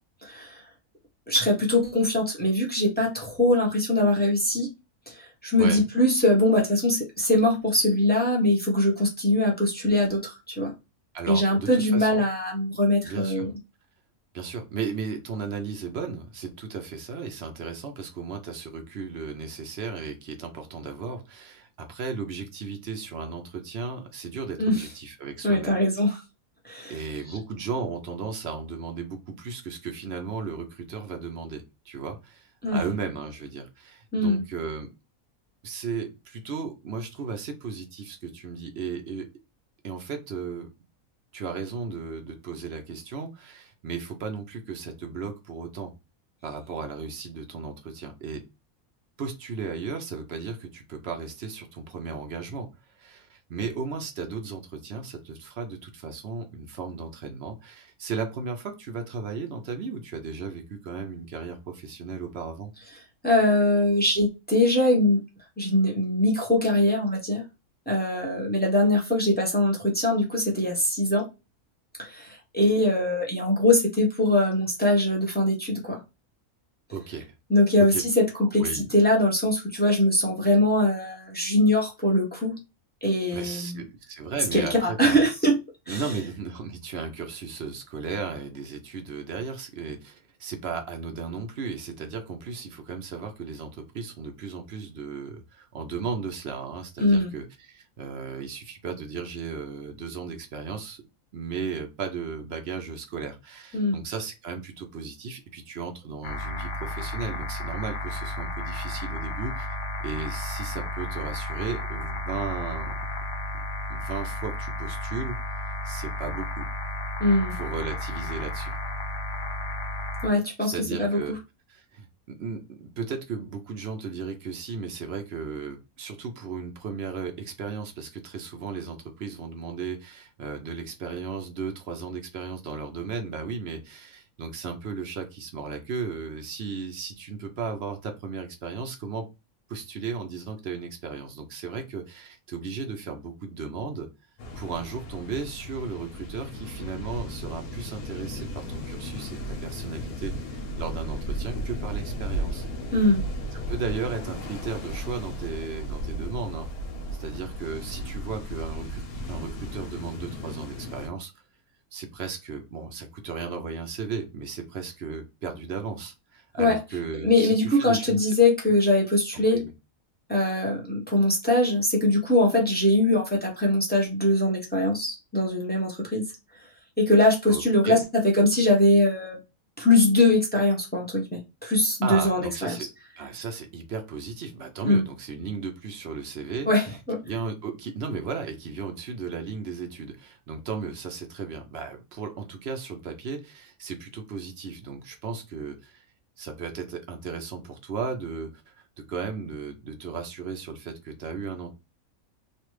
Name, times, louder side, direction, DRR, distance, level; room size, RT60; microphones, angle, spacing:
voice 1, 0.2-0.6 1.3-4.7 5.1-10.7 11.3-13.5 24.6-24.8 25.4-26.2 26.6-27.0 27.3-27.4 32.6-32.9 34.1-34.4 63.2-65.2 65.6-67.4 67.9-71.3 72.0-76.0 77.5-78.6 78.9-82.6 83.0-83.8 84.5-85.6 85.9-86.0 97.0-97.3 103.7-104.0 117.2-117.6 120.2-120.7 121.0-121.4 152.9-153.2 166.6-166.8 167.2-169.7 170.3-176.2 177.0-179.4 179.8-182.8 184.8-185.0 186.7-187.2, left 1 dB, 10° left, -1 dB, 0.7 m, -22 dB
voice 2, 11.1-12.2 13.0-13.5 14.3-25.8 26.9-34.9 35.6-39.3 39.8-40.7 41.3-45.9 46.4-48.4 49.2-52.7 53.0-62.7 76.9-77.2 77.8-78.0 78.3-78.9 83.3-85.2 85.9-101.0 101.3-109.7 110.0-112.9 113.9-115.4 115.8-116.7 117.5-118.8 120.6-121.4 121.7-139.3 139.7-144.1 144.6-152.7 153.5-156.7 157.1-161.3 161.9-168.4 169.3-169.7 177.5-178.0 182.0-182.9 183.2-186.7 187.2-196.1 196.4-201.7, right 5 dB, 55° right, 5 dB, 0.8 m, -35 dB
sound 1, 106.2-120.3, left 1 dB, 60° left, 0.5 m, -33 dB
sound 2, 144.4-161.1, equal, 90° left, 1.3 m, -35 dB
3.1 x 2.5 x 3.1 m, 0.25 s
omnidirectional pair, 1.5 m